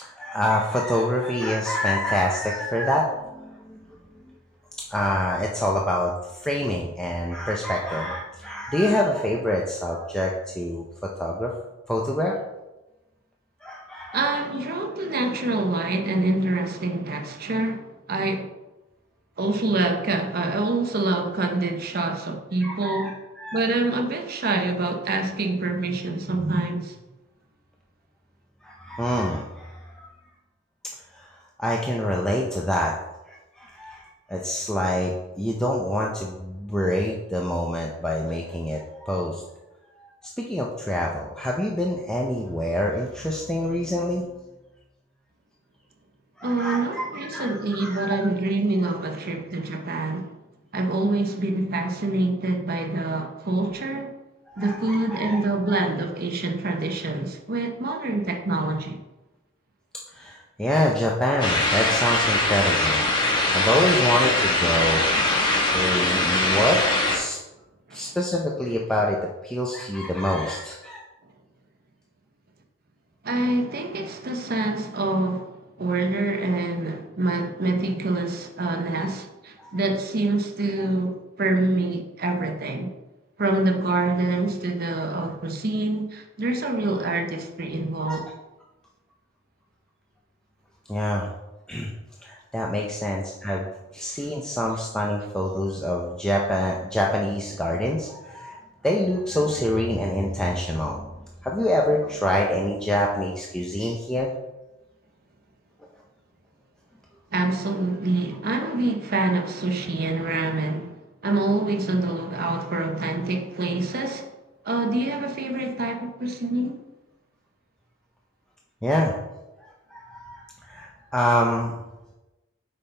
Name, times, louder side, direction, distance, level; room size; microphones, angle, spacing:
voice 1, 0.0-3.1 3.3-4.0 4.9-6.1 6.4-10.8 11.2-11.5 11.9-12.3 13.6-14.4 22.6-23.6 28.6-30.1 31.1-31.3 31.6-32.9 33.3-39.4 40.0-40.1 40.4-44.2 46.4-48.2 54.5-55.8 60.1-65.1 65.7-66.8 67.1-67.4 67.9-69.2 69.4-71.0 79.6-79.7 80.8-80.9 88.1-88.2 90.9-91.3 91.7-91.9 92.2-93.7 93.9-104.3 109.2-109.3 118.8-119.1 119.9-121.7, left 1 dB, 5° left, 0.6 m, -26 dB
voice 2, 14.1-18.5 19.4-23.1 23.5-27.0 46.4-50.3 50.7-54.1 54.6-59.0 67.9-68.1 73.2-82.9 83.4-88.2 107.3-114.2 114.6-116.8, right 2 dB, 50° right, 0.9 m, -26 dB
sound 1, 61.4-67.2, left 2 dB, 25° left, 1.3 m, -22 dB
8.3 x 5.5 x 3.3 m
head